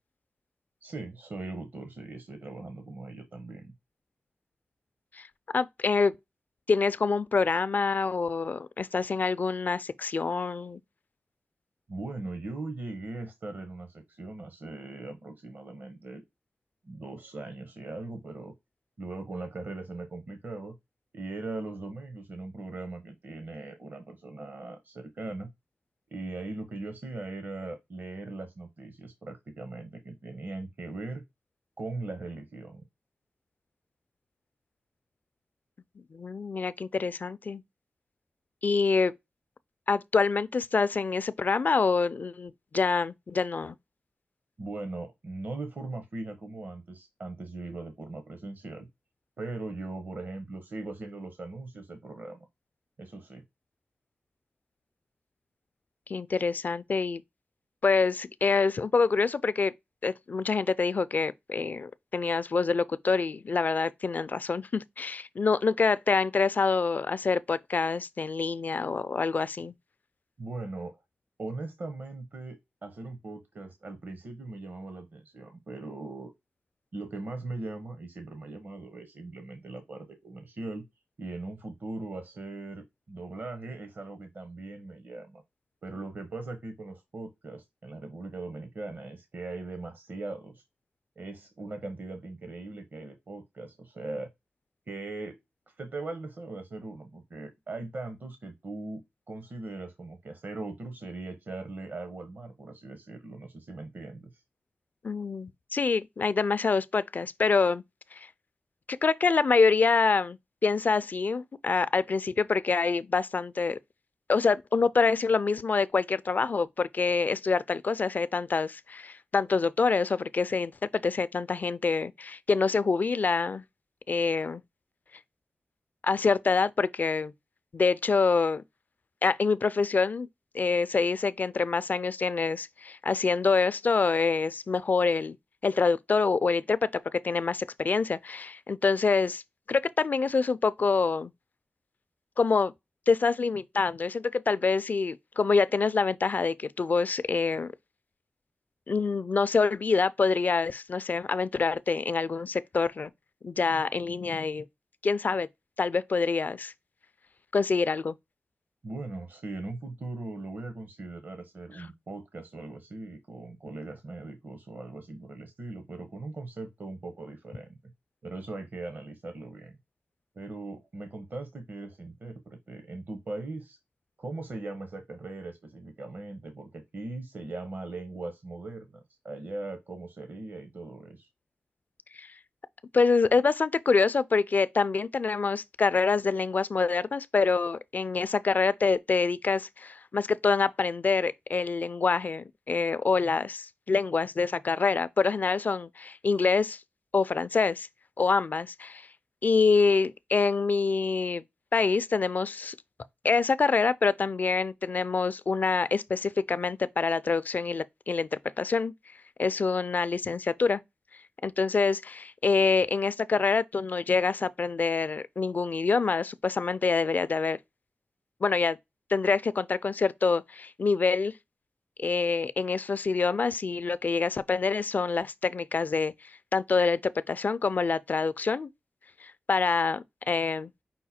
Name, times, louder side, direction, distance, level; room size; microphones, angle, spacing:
voice 1, 0.8-3.7 11.9-16.2 16.8-18.5 19.0-20.7 21.1-25.5 26.1-31.2 31.8-32.8 44.6-48.9 49.4-52.4 53.0-53.4 70.4-71.0 71.4-76.3 76.9-80.8 81.2-85.4 85.8-90.6 91.2-94.3 94.9-95.4 95.8-99.0 99.3-104.3 158.8-167.7 168.2-169.7 170.3-173.8 174.2-181.3, right 2 dB, 55° right, 0.9 m, -39 dB
voice 2, 5.5-6.2 6.7-10.8 36.1-37.6 38.6-39.2 39.9-43.8 56.1-57.2 57.8-59.7 60.0-69.7 105.0-107.8 108.1-108.3 108.9-113.8 114.3-123.6 124.1-124.6 126.0-127.3 127.7-128.6 129.2-130.3 130.5-135.4 135.6-136.8 137.1-139.4 139.7-141.3 142.4-142.7 143.1-147.7 148.9-153.1 153.4-154.6 155.0-155.5 155.8-156.7 157.5-158.2 182.1-182.3 182.9-196.8 197.1-197.9 198.2-199.1 199.4-201.4 201.7-202.7 203.2-208.9 209.4-210.8 211.4-217.6 218.4-218.8 219.1-221.3 222.0-228.7 229.2-230.7, left 4 dB, 50° left, 0.3 m, -26 dB
5.7 x 2.2 x 4.2 m
wide cardioid pair, 85°, 4 cm